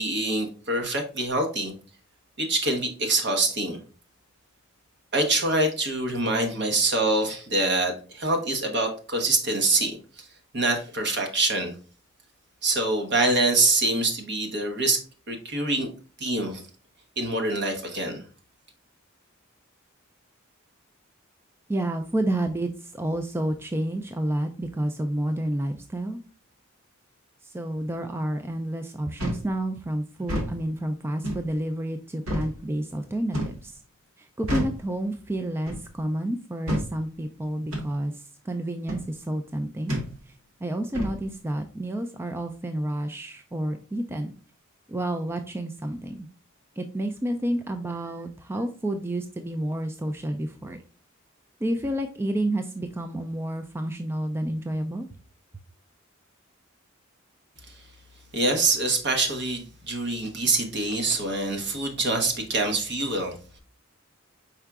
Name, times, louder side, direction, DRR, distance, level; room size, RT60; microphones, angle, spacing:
voice 1, 0.0-1.7 2.4-3.8 5.1-10.3 10.5-11.7 12.6-15.9 16.2-16.6 17.2-18.2 57.7-57.8 58.3-63.6, right 2 dB, 55° right, 3 dB, 1.1 m, -25 dB
voice 2, 21.7-26.2 27.4-33.8 34.2-40.0 40.3-40.4 40.6-44.3 44.9-46.3 46.8-50.8 51.6-55.1, right 1 dB, 10° right, 6 dB, 0.3 m, -30 dB
sound 1, 29.2-29.5 30.2-30.5 31.2-31.5 32.3-32.5 33.3-33.6 34.5-34.8 35.7-35.9 36.7-36.9 37.7-37.9 38.9-39.1 39.9-40.1 40.9-41.2, equal, 85° right, 1.4 m, -29 dB
4.8 x 4.4 x 2.3 m, 0.38 s
head